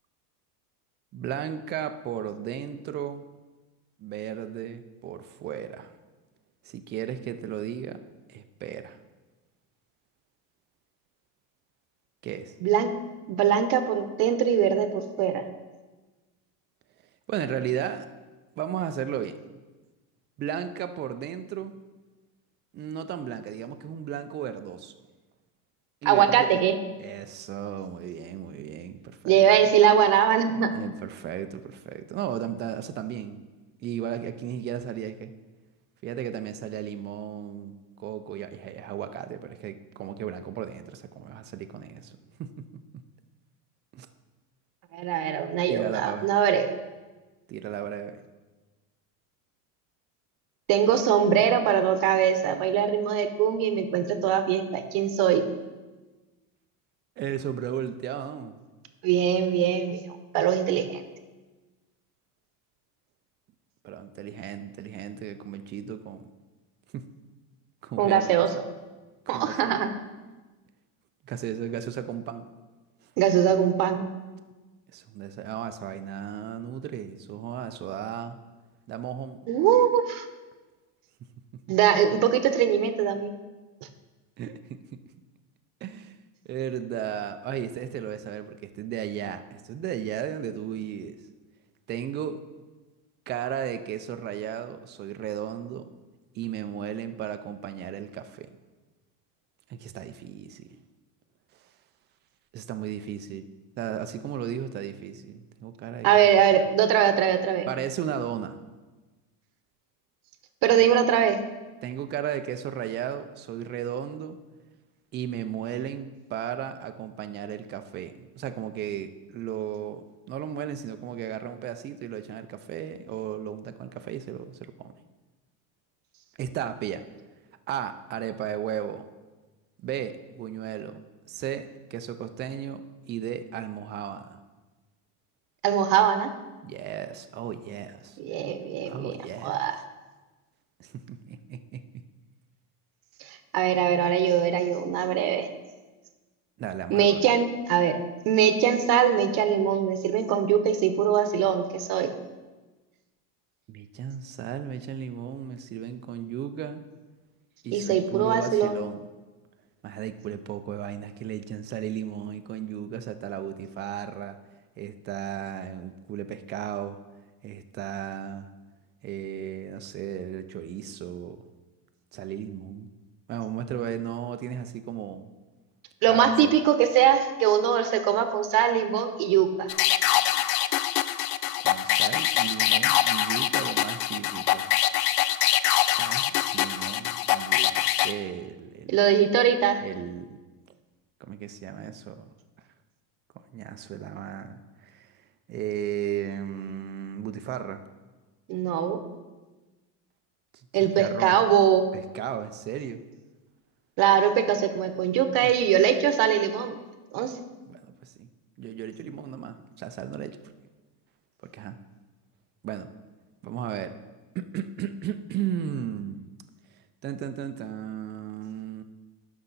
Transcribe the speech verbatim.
Blanca por dentro, verde por fuera. Si quieres que te lo diga, espera. ¿Qué es? Blan- blanca por dentro y verde por fuera. Bueno, en realidad, vamos a hacerlo bien. Blanca por dentro, no tan blanca, digamos que es un blanco verdoso. Y Aguacate, verde. ¿qué? Eso, muy bien, muy bien, Ya iba a perfecto. decir la Eh, guanábana. Perfecto, perfecto. No, tam- ta- eso también. Y igual aquí, aquí ni siquiera salía, es que, fíjate que también salía limón, coco y, y es aguacate, pero es que como que blanco por dentro, o sea, ¿cómo vas a salir con eso? A ver, a ver, una yo, Tira la una, una breve, breve. tira la breve. Tengo sombrero para dos cabezas, bailo al ritmo de cumbia y me encuentro en toda fiesta. ¿Quién soy? El sombrero volteado, ¿no? Bien, bien, bien. Para los inteligentes. Pero inteligente, inteligente, como el chito con, con Un gaseoso, gaseoso. con gaseosa. Gaseosa, gaseosa con pan. Gaseosa con pan. Eso, es un desa- no, esa vaina nutre, eso, joda, eso da, da mojón. Uf, da un poquito de estreñimiento también. Verdad. Ay, este, este lo voy a saber porque este es de allá. Esto es de allá de donde tú vives. Tengo cara de queso rallado, soy redondo y me muelen para acompañar el café. Aquí está difícil. Está muy difícil. O sea, así como lo dijo, está difícil. Tengo cara de A queso ver, a ver, rallado. otra vez, otra vez, otra vez. Parece una dona. Pero dímelo otra vez. Tengo cara de queso rallado, soy redondo y me muelen para acompañar el café. O sea, como que lo, no lo muelen, sino como que agarran un pedacito y lo echan al café o lo untan con el café y se lo, se lo comen. Está, pilla. A, arepa de huevo. B, buñuelo. C, queso costeño. Y D, almojábana. Almojábana. Yes, oh yes, Bien, bien, oh bien. Joda. yes. A ver, a ver, ahora yo, era yo, una breve. Dale, vamos a Me ver cuál. echan, a ver, me echan sal, me echan limón, me sirven con yuca y soy puro vacilón, ¿qué soy? Me echan sal, me echan limón, me sirven con yuca y Y soy soy puro puro vacilón. vacilón. Más de cule poco de vainas que le echan sal y limón y con yuca, o sea, está la butifarra, está un cule pescado, está, eh, no sé, el chorizo, sal y limón. Bueno, muestra, a no tienes así como Lo más avance. típico que sea que uno se coma con sal, limón y yuca. Con sal, limón y yuca, lo más típico. Sal, limón y yuca. El, Lo el, dijiste ahorita. el, ¿cómo es que se llama eso? Coñazo de la mano. Eh, mm, butifarra. No. Chi- El Chicharrón. pescado. Pescado, en serio. Claro, el pescado se come con yuca y yo le echo sal y limón. Entonces, Bueno, pues sí. Yo, yo le echo limón nomás. O sea, sal no le echo porque, porque ajá. Bueno, vamos a ver. Tan, tan, tan, tan.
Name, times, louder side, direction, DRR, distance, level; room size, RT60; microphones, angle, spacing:
voice 1, 1.1-3.3 4.0-5.9 6.6-8.0 8.3-9.0 12.2-12.6 17.3-18.1 18.6-19.4 20.4-21.8 22.7-24.9 26.0-26.6 27.0-29.4 30.7-33.4 33.8-35.3 36.0-43.0 43.9-44.1 45.7-46.3 47.5-48.2 57.2-58.6 63.8-66.3 66.9-67.0 67.8-68.4 69.3-69.8 71.2-72.5 74.9-78.4 78.9-79.5 84.4-84.6 85.8-86.2 86.4-91.2 91.9-92.4 93.3-95.9 96.3-98.5 99.7-100.8 102.5-103.4 103.8-106.1 106.5-106.6 107.7-108.6 111.8-114.4 115.1-124.9 126.4-127.0 127.7-129.1 129.8-134.4 136.6-138.2 138.9-139.6 140.8-141.8 146.6-147.2 153.7-156.8 157.6-159.1 159.8-164.4 164.8-167.0 167.4-168.5 169.0-171.4 172.1-172.9 173.3-175.3 176.1-176.5 181.6-184.7 185.9-188.9 189.8-190.4 191.2-192.3 193.5-195.1 195.5-197.8 200.8-201.4 201.9-203.0 207.7-208.3 208.6-210.4 211.5-211.8 212.6-212.9 213.4-213.9 214.3-216.3 217.0-218.8, right 10 dB, 25° right, 10 dB, 0.3 m, -35 dB
voice 2, 12.6-12.9 13.3-15.4 26.0-26.7 29.3-30.7 44.9-46.7 50.7-55.4 59.0-60.0 60.3-61.0 68.0-68.5 69.3-69.9 73.2-74.0 79.5-80.2 81.7-83.3 106.0-107.7 110.6-111.4 135.6-136.3 138.2-139.1 139.4-139.8 143.3-145.5 146.9-148.0 148.3-152.1 157.7-158.8 176.0-179.7 188.9-189.8 198.5-199.0 200.7-201.8 204.0-206.8 207.1-207.3, right 9 dB, 50° right, 9 dB, 0.9 m, -22 dB
sound 1, 179.7-188.1, left 13 dB, 80° left, 0.6 m, -24 dB
12.0 x 5.6 x 4.0 m, 1.2 s
supercardioid pair, 135°, 43 cm